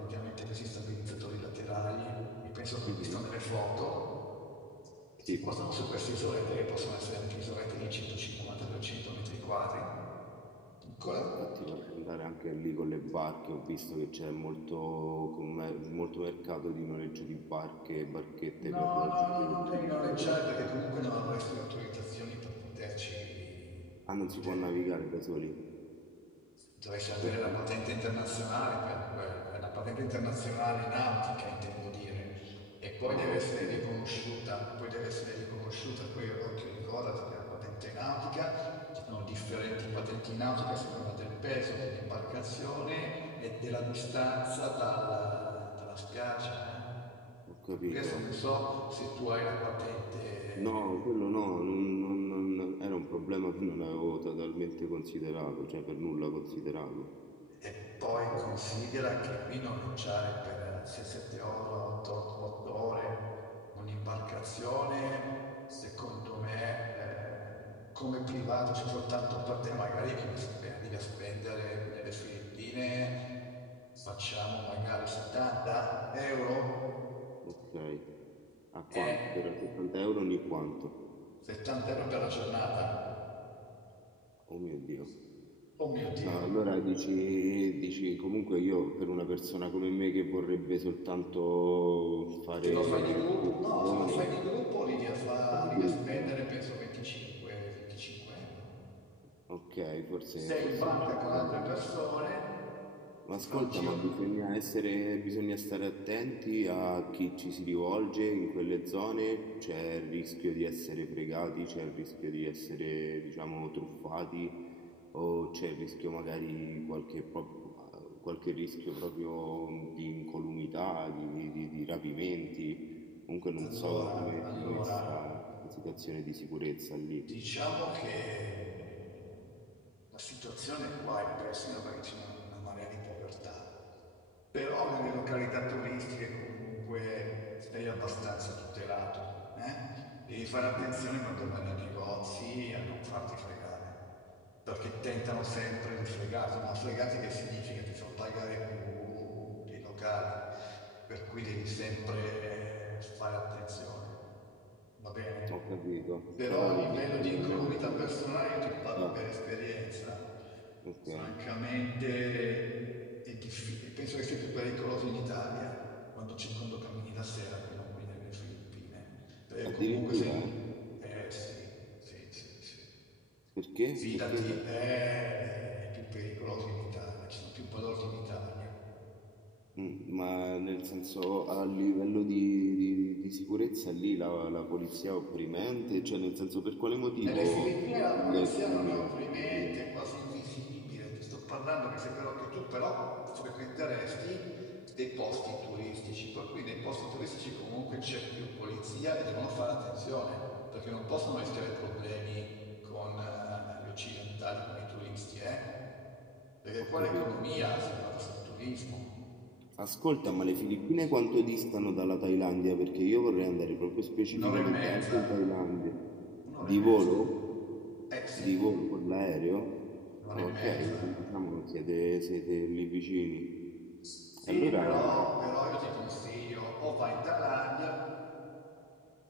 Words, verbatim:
Ovviamente questi stabilizzatori laterali, io penso che visto nelle foto, sì, postano su queste isolette che possono essere anche isolette di centocinquanta trecento metri quadri. Ancora? Infatti vorrei andare anche lì con le barche, ho visto che c'è molto, molto mercato di noleggio di barche e barchette. No, per no, no, non devi noleggiare perché comunque non avresti le autorizzazioni per poterci... Ah, non si può navigare da soli? Dovresti avere la patente internazionale, per, la patente internazionale nautica intendo dire, e poi deve essere riconosciuta, poi deve essere riconosciuta, poi occhio ricordati che la patente nautica, ci sono differenti patenti nautiche a seconda del peso dell'imbarcazione e della distanza dalla, dalla spiaggia. Ho capito. Adesso non so se tu hai la patente... No, quello no, non, non, non, era un problema che non avevo totalmente considerato, cioè per nulla considerato. E poi considera che qui noleggiare per sei sette ore, otto ore un'imbarcazione, secondo me, eh, come privato, cioè soltanto per te magari devi spendere nelle Filippine, facciamo magari settanta euro. Ok. A quanto? Eh, per settanta euro ogni quanto? settanta euro per la giornata. Oh mio Dio. Oh mio Dio. No, allora dici, dici comunque io per una persona come me che vorrebbe soltanto fare... Se lo fai di gruppo, no, se lo fai di gruppo devi spendere penso venticinque euro. Ok, forse... Sei in banca con altre persone... Ma ascolta, ma bisogna essere, bisogna stare attenti a chi ci si rivolge in quelle zone, c'è il rischio di essere fregati, c'è il rischio di essere, diciamo, truffati, o c'è il rischio magari qualche, qualche rischio proprio di incolumità, di, di, di rapimenti, comunque non so come è messa la situazione di sicurezza lì. Diciamo che la situazione qua è pessima perché ci sono di povertà, però nelle località turistiche comunque sei abbastanza tutelato, eh? Devi fare attenzione quando vai nei negozi a non farti fregare, perché tentano sempre di fregarti, ma fregati che significa ti fanno pagare più dei locali, per cui devi sempre fare attenzione, va bene? Ho capito. Però a livello di incolumità personale io ti parlo per esperienza. Okay. Francamente è difficile, penso che sia più pericoloso in Italia quando c'è quando cammini la sera che non qui nelle Filippine. Perché comunque sei... Eh sì, sì, sì, sì. Perché? Fidati, Perché? È più pericoloso in Italia, ci sono più prodotti in Italia. Mm, ma nel senso a livello di, di, di sicurezza lì la, la polizia è opprimente, cioè nel senso per quale motivo? Nelle Filippine la polizia non è opprimente, quasi parlando che se però che tu però frequenteresti dei posti turistici, per cui nei posti turistici comunque c'è più polizia e devono fare attenzione perché non possono rischiare problemi con uh, gli occidentali, con i turisti, eh? Perché qua l'economia si basa sul turismo. Ascolta, ma le Filippine quanto distano dalla Thailandia? Perché io vorrei andare proprio specificamente anche in Thailandia. Di volo? Eh sì. Di volo con l'aereo? Ok, diciamo siete, siete lì vicini. Sì, allora... però, però io ti consiglio o vai in Thailandia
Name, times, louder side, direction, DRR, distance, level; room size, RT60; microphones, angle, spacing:
voice 1, 0.0-2.1 2.5-4.0 5.3-9.9 10.8-11.3 18.6-23.9 24.3-24.6 26.8-38.7 38.9-46.8 47.9-50.9 57.6-63.2 63.7-65.3 65.7-73.3 74.0-76.7 78.9-79.2 81.4-82.9 85.0-85.1 85.8-86.4 92.6-98.7 100.4-102.5 103.4-104.0 123.6-125.1 127.3-129.5 130.1-133.7 134.5-137.3 137.7-143.9 144.7-150.8 151.1-154.2 155.0-155.5 156.4-160.6 161.0-162.6 163.2-165.8 166.1-170.3 171.0-171.7 172.0-172.8 174.0-178.7 179.7-179.9 187.2-200.4 200.7-202.5 202.8-205.6 206.6-209.0 214.3-215.3 216.5-216.9 218.1-218.5 220.2-221.1 224.0-227.9, left 1 dB, 45° left, -4 dB, 3.7 m, -37 dB
voice 2, 2.8-3.2 5.3-5.5 11.2-11.3 11.6-20.4 24.1-25.5 27.2-27.6 33.1-33.9 47.5-48.2 50.5-57.1 58.3-58.4 77.4-78.0 78.7-80.9 84.5-85.1 86.2-93.6 93.8-94.4 95.5-96.3 99.5-100.5 100.8-101.0 101.3-101.7 103.3-114.6 115.1-122.8 123.3-124.8 125.1-125.4 125.8-127.3 155.5-158.1 159.0-159.1 160.8-161.3 169.6-170.5 173.6-174.6 179.8-187.7 188.2-189.8 207.0-207.3 209.8-216.0 216.6-217.3 218.4-219.7 220.3-223.4 224.5-225.3, right 1 dB, 20° right, 6 dB, 1.2 m, -35 dB
23.5 x 20.5 x 8.4 m, 2.9 s
head